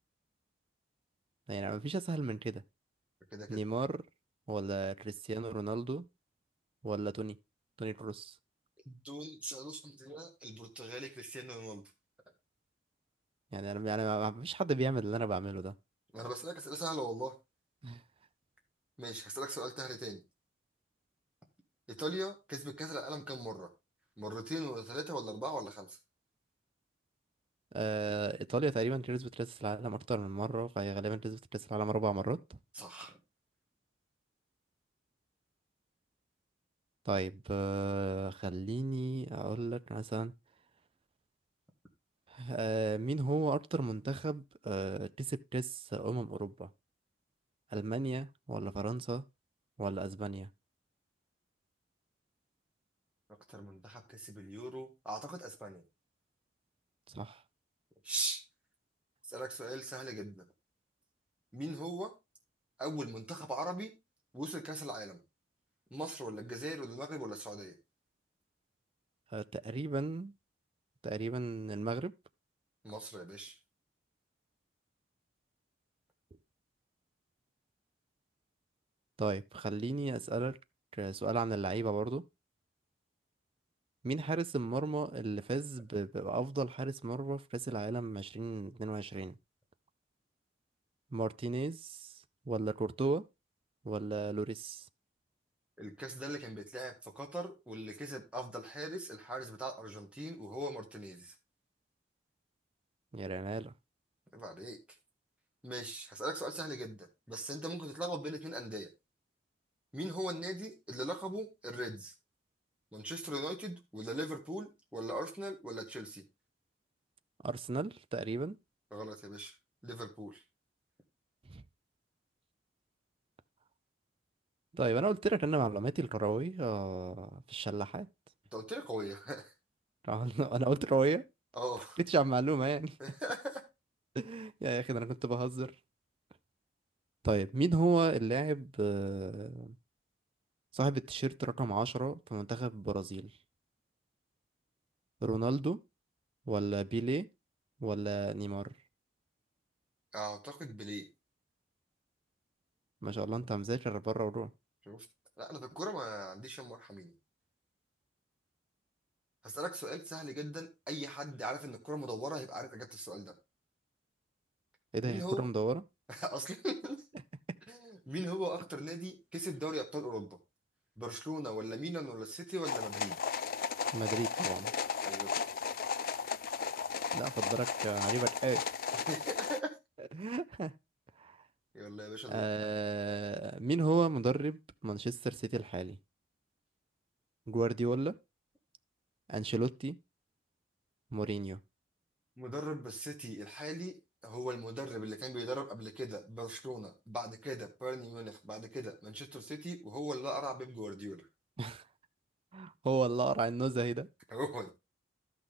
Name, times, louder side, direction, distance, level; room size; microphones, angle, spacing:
voice 1, 1.5-2.6 3.5-4.0 4.5-6.0 6.8-7.4 7.8-8.3 13.5-15.7 17.8-18.0 27.7-32.4 37.1-40.3 42.3-46.7 47.7-49.2 49.8-50.5 57.1-57.4 69.3-70.3 71.0-72.1 79.2-80.6 80.9-82.2 84.0-89.3 91.1-92.1 92.5-93.2 93.9-94.8 103.1-103.7 117.4-118.6 121.5-121.6 124.7-128.1 130.0-131.2 132.1-133.0 134.2-135.7 137.2-139.8 140.7-143.3 145.2-145.8 146.5-147.3 147.8-148.6 153.0-154.5 164.9-165.8 173.9-174.7 177.1-178.6 180.1-180.7 181.2-181.4 182.3-186.0 187.5-188.1 189.3-190.0 191.1-191.6 201.6-201.8 202.5-204.1, right 3 dB, 30° right, 0.4 m, -34 dB
voice 2, 8.8-11.8 16.1-17.3 19.0-20.2 22.0-23.7 24.2-26.0 32.7-33.2 53.5-55.8 58.0-58.4 59.2-60.4 61.5-62.1 62.8-63.9 64.3-65.2 65.9-67.7 72.8-73.6 95.8-101.3 104.3-104.8 105.6-108.9 109.9-112.1 112.9-116.2 118.9-119.5 119.8-120.4 128.5-129.5 131.5-132.0 133.0-133.6 150.1-151.1 154.9-155.0 155.4-157.1 159.4-163.3 165.0-165.5 166.1-167.0 167.7-170.3 171.0-173.2 175.0-175.3 179.0-179.8 181.7-182.4 192.4-194.0 194.2-201.2 204.3-204.7, right 1 dB, 5° right, 1.6 m, -40 dB
sound 1, 172.6-179.6, left 6 dB, 50° left, 0.4 m, -35 dB
12.5 x 6.0 x 3.4 m
head